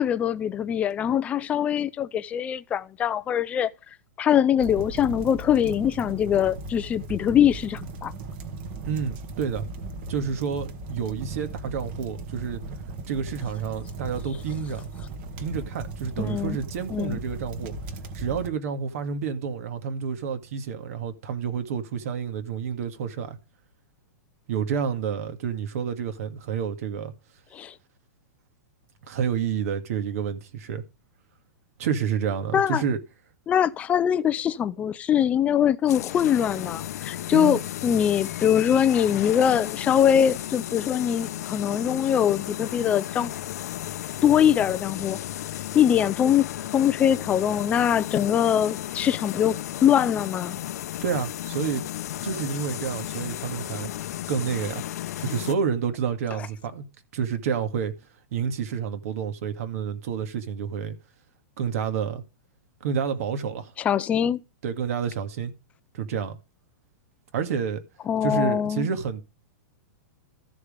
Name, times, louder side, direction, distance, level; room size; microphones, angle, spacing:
voice 1, 0.0-3.7 4.2-8.1 16.2-16.6 16.9-17.2 27.5-27.7 32.5-32.8 33.5-43.3 44.2-45.2 45.7-49.6 49.8-50.6 63.8-64.4 68.1-68.9, left 9 dB, 15° left, 0.5 m, -22 dB
sound 1, 4.6-18.5, right 2 dB, 40° right, 2.2 m, -37 dB
voice 2, 8.8-9.7 10.1-12.6 13.1-14.9 15.4-17.7 18.1-23.4 24.5-27.1 29.0-30.8 31.8-33.0 37.3-37.6 51.0-51.8 52.2-53.9 54.3-54.8 55.2-56.8 57.1-57.9 58.3-60.9 61.6-62.2 62.8-63.7 64.6-65.5 65.9-66.4 67.3-67.8 68.2-69.2, right 7 dB, 55° right, 2.1 m, -29 dB
sound 2, 35.9-55.5, left 12 dB, 60° left, 0.8 m, -34 dB
14.5 x 6.5 x 5.2 m
supercardioid pair, 165°, 10 cm